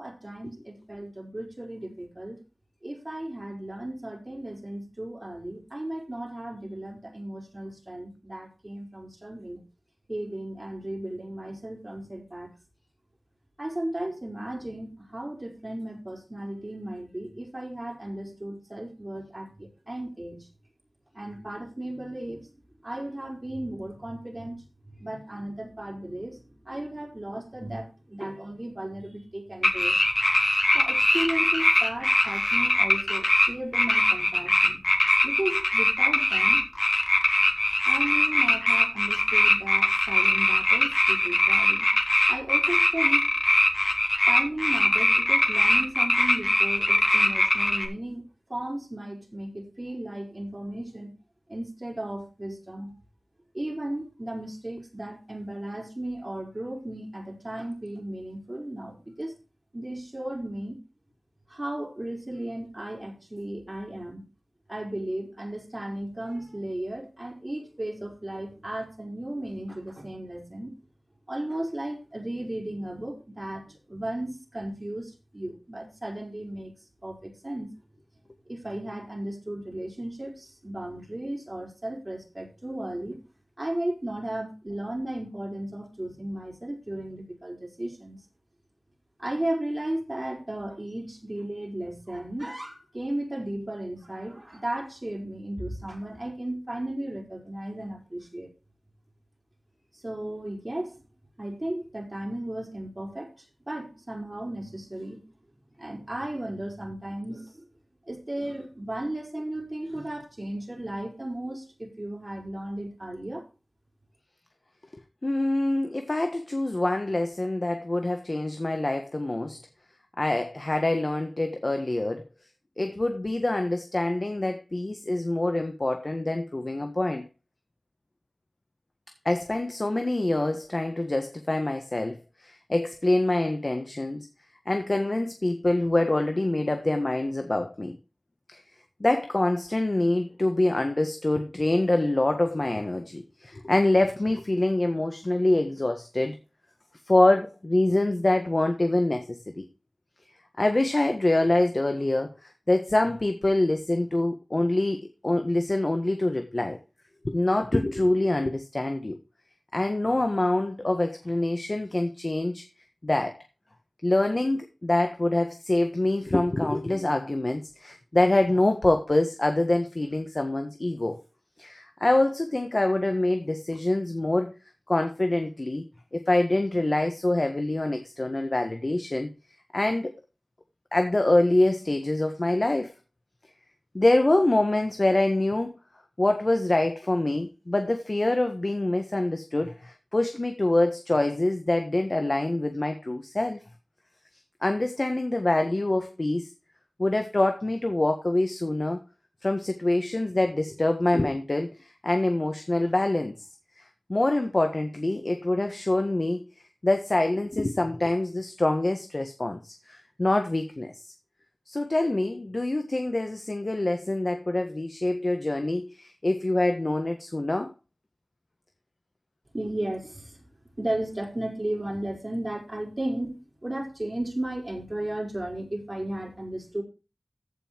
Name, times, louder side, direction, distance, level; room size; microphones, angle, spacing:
voice 1, 0.0-2.4 2.8-9.6 10.1-12.5 13.6-20.5 21.1-22.5 22.8-24.6 25.0-29.9 30.7-34.8 35.2-36.7 37.8-41.9 42.3-43.2 44.3-48.2 48.5-51.1 51.5-52.9 53.5-59.3 59.7-60.8 61.5-64.2 64.7-70.7 71.3-76.7 77.0-77.7 78.5-83.2 83.6-88.2 89.2-98.5 100.0-101.0 101.4-103.3 103.7-105.2 105.8-107.7 108.1-113.4 219.5-220.4 220.8-226.8, right 1 dB, 35° right, 4.8 m, -35 dB
sound 1, 29.6-33.5 33.7-47.9, left 1 dB, 30° left, 2.4 m, -21 dB
voice 2, 115.2-119.6 120.2-122.2 122.8-127.2 129.2-134.3 134.7-137.9 138.5-138.6 139.0-146.4 147.1-149.6 150.6-152.3 152.7-156.8 157.2-159.2 159.7-162.6 163.0-163.4 164.0-171.2 171.6-174.5 174.9-175.8 176.1-179.3 179.7-180.1 180.9-182.9 183.9-185.7 186.2-193.6 194.6-196.5 197.0-199.0 199.4-203.4 204.1-206.4 206.8-211.1 211.7-217.7, left 2 dB, 50° left, 1.4 m, -25 dB
15.0 x 5.6 x 4.5 m
wide cardioid pair, 55°, 0 cm